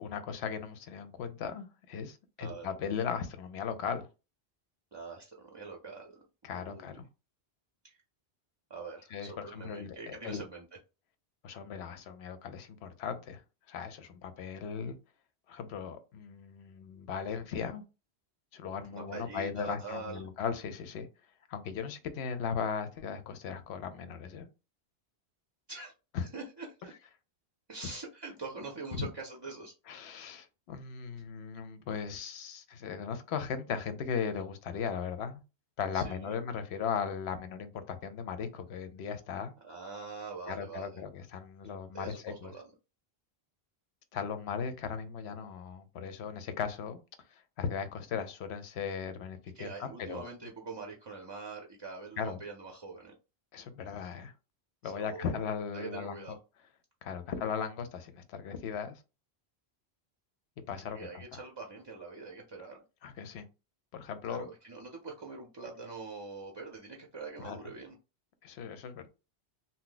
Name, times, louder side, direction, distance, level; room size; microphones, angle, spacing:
voice 1, 0.0-4.1 6.4-7.1 9.1-10.4 11.4-13.4 13.7-15.0 15.5-17.8 18.5-21.1 21.5-24.5 26.1-26.3 28.9-29.1 29.9-35.4 35.8-39.5 40.5-42.5 44.1-47.0 47.3-50.3 52.2-52.4 53.5-54.3 54.8-56.2 57.0-59.0 60.7-61.4 63.0-63.5 63.9-64.5 67.4-67.6 68.4-69.1, left 6 dB, 90° left, 0.9 m, -37 dB
voice 2, 4.9-6.2 6.6-7.0 7.8-8.0 8.7-10.8 18.9-20.2 25.7-25.9 26.2-26.9 27.7-29.7 35.9-36.4 39.6-41.0 41.9-42.7 49.5-53.1 54.8-55.5 55.7-56.4 60.8-62.8 64.3-67.9, right 4 dB, 40° right, 0.4 m, -44 dB
2.8 x 2.1 x 3.8 m
omnidirectional pair, 1.1 m